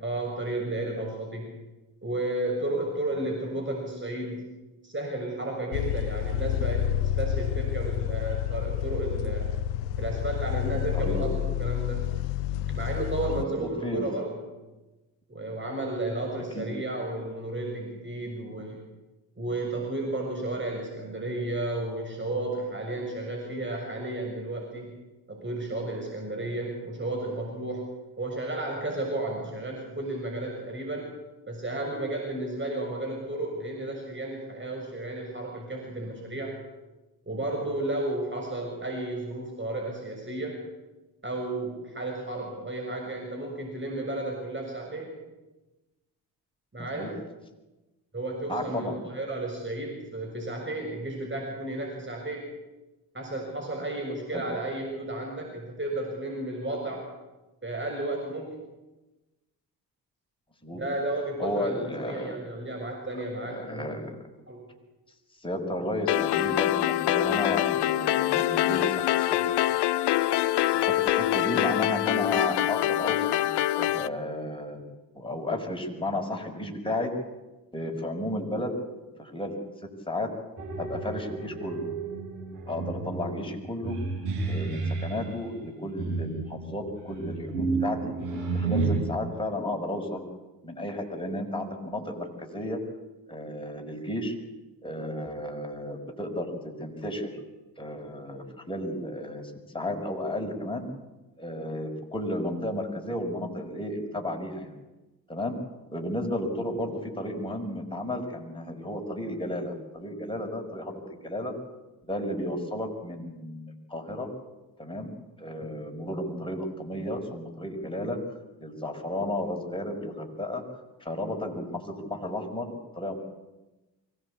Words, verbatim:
اه وطريق الدائري الأوسطي، وطرق الطرق اللي بتربطك بالصعيد سهل الحركة جدا. يعني الناس بقت تستسهل تركب ال- الطرق ال- الأسفلت عن إنها تركب القطر والكلام ده، مع إنه طور منظومة القاهرة أكيد. برضه، وعمل القطر أكيد. السريع والمونوريل الجديد و- وتطوير برضه شوارع الإسكندرية والشواطئ. حاليا شغال فيها حاليا دلوقتي تطوير شواطئ الإسكندرية وشواطئ مطروح. هو شغال على كذا بعد، شغال في كل المجالات تقريبا، بس أهم مجال بالنسبة لي هو مجال الطرق، لأن ده شريان الحياة وشريان الحركة لكافة المشاريع. وبرضه لو حصل أي ظروف طارئة سياسية أو حالة حرب أو أي حاجة، أنت ممكن تلم بلدك كلها في ساعتين معاك. مظبوط. هو توصل معاك من طبعا. القاهرة للصعيد في في ساعتين، الجيش بتاعك يكون هناك في ساعتين. حصل حصل أي مشكلة على طبعا. أي حدود عندك، أنت تقدر تلم الوضع في أقل وقت ممكن. مظبوط. ده ده وجهة نظري هو ال- الفنية، يعني لو ليها أبعاد تانية معاك أنا. آه، سيادة الرئيس كان ليه برضه نقطة معينة زي ما انت حاطط الحتة دي، معناها ان انا اقدر اوصل آه، او افرش بمعنى صح الجيش بتاعي في في عموم البلد في خلال ست ساعات، ابقى فارش الجيش كله. اقدر اطلع جيشي كله آه، من سكناته لكل المحافظات وكل الحدود بتاعتي في خلال ست ساعات. فعلا اقدر اوصل من اي حته، لان انت عندك مناطق مركزيه آه، للجيش آه، بتقدر تنتشر آه، في خلال آه، ست ساعات او اقل كمان آه، في كل منطقه مركزيه والمناطق الايه اللي تابعه ليها يعني. تمام. بالنسبه للطرق برضو في طريق مهم اتعمل، كان اللي هو طريق الجلاله. طريق الجلاله ده طريق هضبه الجلاله، ده اللي بيوصلك من القاهرة، تمام، آه، مرورا بطريق القطامية ثم طريق الجلالة للزعفرانة وراس غارب للغردقة، فربطك بمحافظة البحر الأحمر بطريقة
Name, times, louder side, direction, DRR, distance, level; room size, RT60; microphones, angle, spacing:
voice 1, 0.0-1.5 2.0-4.5 4.8-9.5 10.0-11.3 11.6-12.0 12.7-14.4 15.3-18.8 19.4-24.9 25.3-27.9 28.2-31.1 31.5-36.5 37.3-40.6 41.2-45.2 46.7-47.1 48.1-52.4 53.1-57.1 57.6-58.6 60.7-64.0 64.5-64.6, right 2 dB, 25° right, 1 dB, 6.7 m, -33 dB
sound 1, 5.7-13.4, left 11 dB, 85° left, 0.7 m, -29 dB
voice 2, 10.9-11.5 13.3-14.1 16.5-16.7 46.8-47.1 48.5-48.9 54.3-54.4 60.6-60.8 61.4-62.4 63.4-64.2 65.3-69.7 70.7-73.5 73.8-74.8 75.1-77.1 77.7-78.7 79.2-79.6 80.1-80.3 80.8-81.8 82.7-84.0 84.5-88.1 88.5-90.2 90.6-92.8 93.3-94.3 94.8-97.3 97.8-100.9 101.4-104.7 105.3-105.6 105.9-111.5 112.0-114.3 114.8-115.1 115.4-118.2 118.6-120.6 121.0-123.1, left 1 dB, 10° left, 1 dB, 5.7 m, -33 dB
sound 2, 66.1-74.1, left 14 dB, 55° left, 0.9 m, -25 dB
sound 3, 80.6-85.3 86.0-88.9, right 3 dB, 80° right, 7.6 m, -31 dB
24.0 x 17.5 x 8.6 m, 1.1 s
hypercardioid pair, 45°, 48 cm